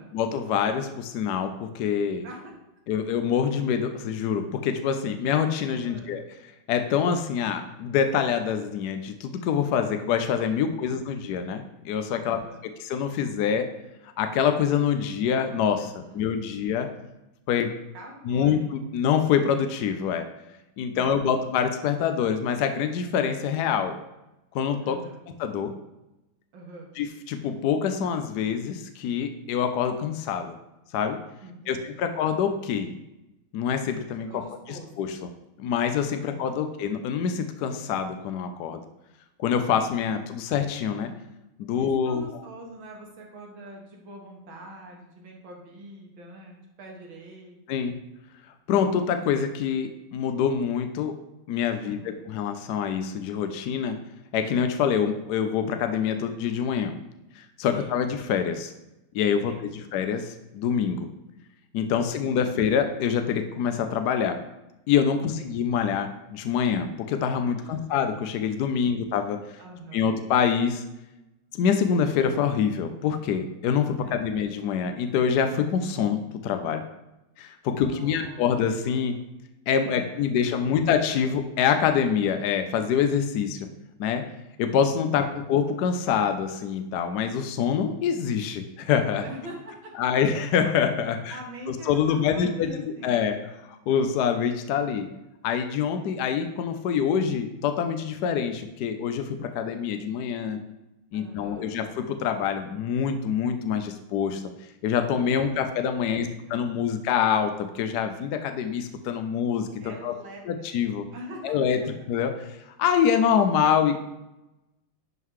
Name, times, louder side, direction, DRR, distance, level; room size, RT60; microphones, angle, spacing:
voice 1, 0.1-2.3 2.9-6.2 6.7-12.4 12.8-13.6 14.2-16.9 17.5-17.7 18.3-20.2 20.8-23.9 24.5-25.0 25.4-25.7 27.0-30.5 30.9-31.2 31.7-32.9 33.5-34.3 34.7-35.1 35.6-38.8 39.4-41.1 41.6-42.2 47.7-47.9 48.7-51.1 51.5-52.0 52.3-54.0 54.3-56.9 57.4-58.7 59.1-59.5 59.9-61.1 61.7-64.4 64.9-69.4 69.9-70.8 71.5-76.8 77.4-79.1 79.7-83.7 84.0-84.2 84.6-85.2 85.5-89.2 90.0-91.3 91.9-92.7 93.0-93.3 93.7-95.1 95.4-100.6 101.1-104.4 104.8-109.7 110.0-110.1 110.5-111.0 111.4-111.8 112.1-112.3 112.8-114.0, left 7 dB, 75° left, 7 dB, 0.9 m, -25 dB
voice 2, 2.2-2.5 5.8-6.2 10.6-11.3 12.2-12.7 15.9-17.0 17.9-18.8 24.8-25.3 26.5-26.9 31.4-32.1 34.3-35.2 36.2-36.7 41.7-47.9 51.8-52.3 57.7-58.0 59.3-59.9 61.9-62.3 65.2-65.5 67.6-67.9 68.8-69.0 69.6-70.3 73.9-74.4 77.7-78.7 79.8-80.1 80.5-80.9 85.0-85.5 89.2-89.9 91.3-93.2 101.1-101.8 105.3-107.0 109.8-111.6, right 1 dB, 75° right, -1 dB, 2.2 m, -45 dB
11.0 x 3.8 x 3.1 m, 0.94 s
omnidirectional pair, 2.2 m